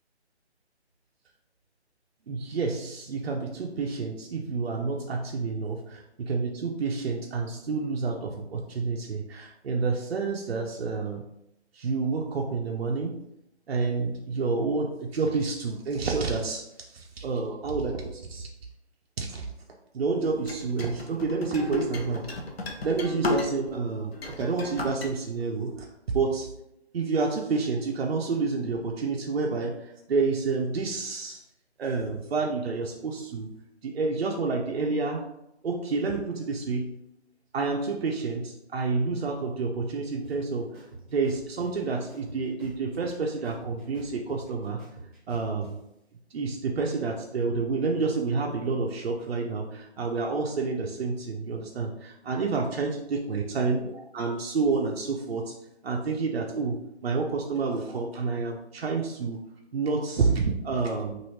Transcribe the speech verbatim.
Yes, you can be too patient if you are not active enough. You can be too patient and still lose out of opportunity in the sense that um, you wake up in the morning and your own job is to ensure that uh, how would I put it? Your own job is to ensure, okay, let me say for instance now, let me use that same uh, okay, I don't want to use that same scenario, but if you are too patient, you can also lose in the opportunity whereby there is um, this uh, value that you're supposed to. The it's just more like the earlier. Okay, let me put it this way: I am too patient. I lose out of the opportunity in terms of there is something that is the, the, the first person that convince a customer um, is the person that they, they will. Let me just say we have a lot of shops right now and we are all selling the same thing. You understand? And if I'm trying to take my time and so on and so forth, and thinking that oh my own customer will come, and I am trying to not um,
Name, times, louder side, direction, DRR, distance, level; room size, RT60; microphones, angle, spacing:
voice 1, 2.3-11.2 11.7-13.2 13.7-18.5 19.2-19.5 19.9-22.4 22.8-25.9 26.1-26.5 26.9-31.4 31.8-33.5 33.8-35.3 35.6-37.0 37.5-40.9 41.1-44.8 45.3-45.8 46.3-55.5 55.8-59.4 59.7-61.2, right 4 dB, 65° right, 0 dB, 0.5 m, -29 dB
sound 1, 20.4-23.8 24.1-25.1, left 2 dB, 60° left, 0.7 m, -33 dB
sound 2, 40.2-40.3 40.7-41.7 42.1-43.1 43.4-45.7, right 2 dB, 10° right, 0.9 m, -46 dB
3.1 x 2.5 x 2.9 m, 0.82 s
figure-of-eight pair, 155°, 34 cm